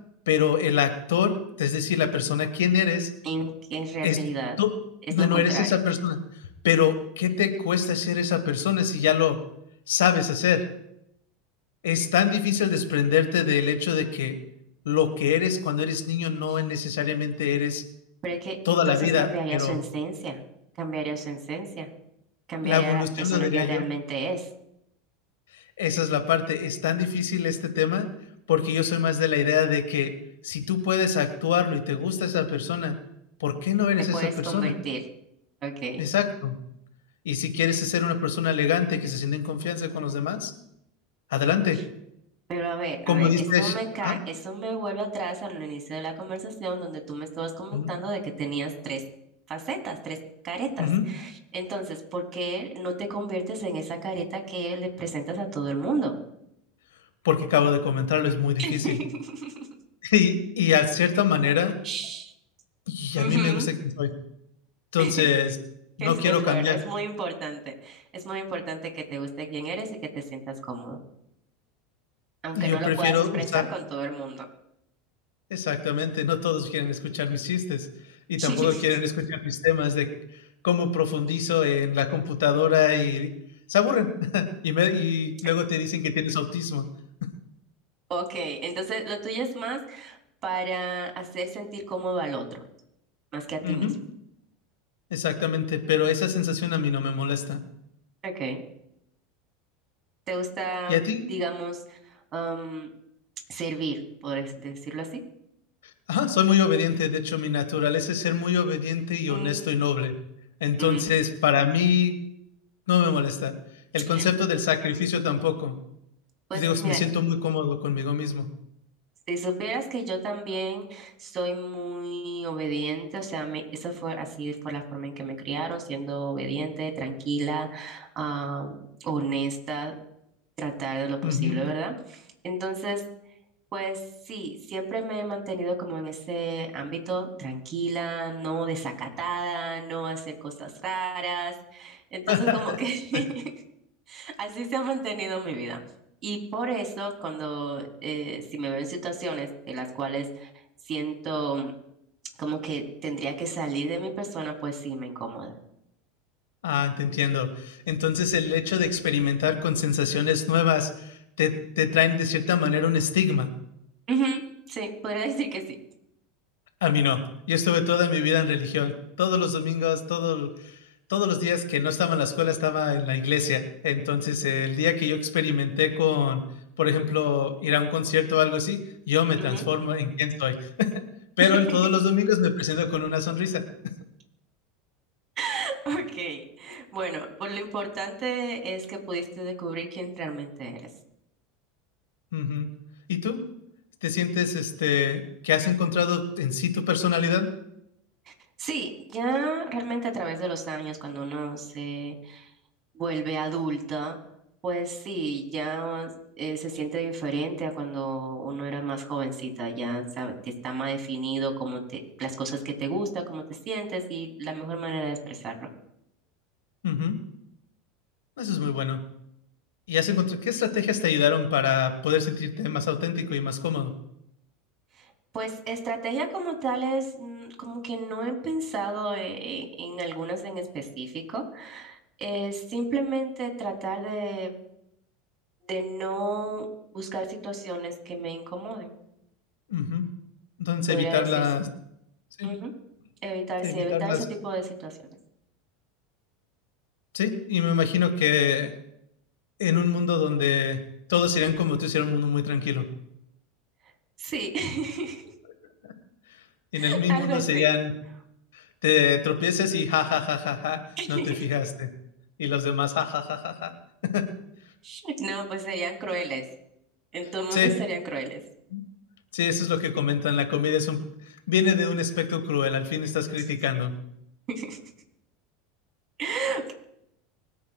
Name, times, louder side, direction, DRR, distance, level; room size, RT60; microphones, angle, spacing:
voice 1, 0.3-3.1 4.0-4.2 4.6-4.7 5.1-6.2 6.6-9.4 9.9-10.6 11.8-14.3 14.8-17.8 18.6-19.8 22.6-23.9 25.8-28.1 28.5-30.1 30.4-32.9 33.4-34.7 36.0-36.5 37.2-40.5 41.3-41.8 43.1-43.7 44.0-44.1 47.7-47.9 50.8-51.0 57.2-59.0 60.0-61.7 62.9-64.1 64.9-65.6 66.0-66.8 72.5-73.6 75.5-77.9 78.3-80.0 80.6-83.3 83.7-86.8 93.6-93.9 95.1-97.6 100.9-101.2 106.1-110.1 110.6-112.2 112.9-113.5 113.9-115.7 116.5-118.5 131.2-131.6 142.3-142.8 143.1-143.2 156.6-163.5 166.8-167.2 167.5-168.9 169.2-170.5 171.1-176.4 176.8-178.8 179.1-180.9 181.4-183.6 192.3-192.7 193.1-193.4 194.0-197.5 216.8-217.1 218.4-219.0 219.9-223.9 239.7-240.0 240.6-241.7 242.4-242.5 243.6-244.2 247.1-248.7 249.6-250.8 251.1-252.8 256.7-257.9 258.8-260.8 261.1-261.9 262.4-263.7 264.1-264.2 267.5-267.7 268.7-268.8 269.3-271.0 271.5-273.9, left 9 dB, 85° left, 8 dB, 1.6 m, -24 dB
voice 2, 3.2-4.6 5.2-5.7 16.5-16.6 18.2-20.4 20.8-21.9 22.5-24.5 34.1-35.0 35.6-36.1 41.7-41.8 42.5-49.0 49.5-50.2 50.4-56.1 58.6-59.5 61.8-62.3 63.2-63.7 65.0-65.3 66.0-69.9 70.1-71.0 72.4-74.4 78.4-79.0 88.1-92.6 93.3-93.9 98.2-98.6 100.3-101.0 101.3-102.9 103.5-105.2 109.3-109.7 110.8-111.1 114.1-114.3 116.5-117.0 119.3-129.9 130.6-133.0 133.7-143.4 144.1-145.8 146.2-150.5 150.9-151.7 152.4-155.5 164.1-165.6 179.4-179.6 181.5-181.6 185.4-190.9 198.3-198.4 198.6-202.5 202.9-204.2 204.6-215.7 225.0-225.1 225.3-234.5 235.6-236.6 236.9-238.9 240.9-241.4 242.4-242.7 243.2-244.9 254.2-255.2 256.7-257.7 261.0-261.4 264.8-266.4 267.1-268.4 274.5-274.8 276.2-276.7, right 3 dB, 40° right, 3 dB, 3.3 m, -32 dB
24.5 x 9.5 x 2.4 m, 0.78 s
hypercardioid pair, 100°, 0 cm